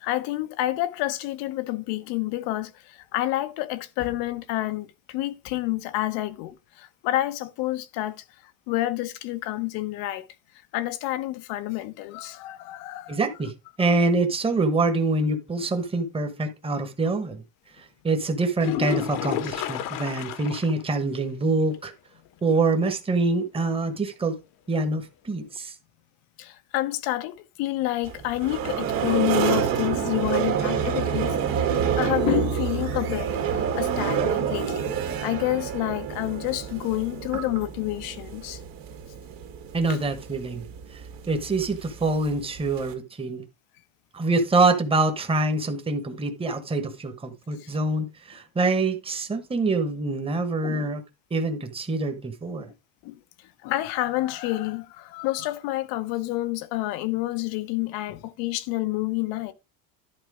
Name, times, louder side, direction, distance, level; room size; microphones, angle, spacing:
voice 1, 0.0-8.2 8.7-10.3 10.7-13.2 19.4-19.5 26.4-38.6 39.9-40.0 47.6-47.7 50.6-50.9 53.0-53.2 53.6-59.5, left 16 dB, 90° left, 1.0 m, -29 dB
voice 2, 13.1-13.5 13.8-17.4 17.8-21.9 22.4-24.3 24.7-25.8 39.7-43.4 44.1-51.0 51.3-52.7, right 3 dB, 15° right, 1.3 m, -25 dB
sound 1, 18.6-20.8 21.2-21.3 21.7-21.8 25.6-25.7, left 11 dB, 65° left, 1.2 m, -30 dB
sound 2, 28.0-42.9, right 7 dB, 75° right, 2.3 m, -28 dB
11.0 x 4.3 x 5.0 m
cardioid pair, 140°, 36 cm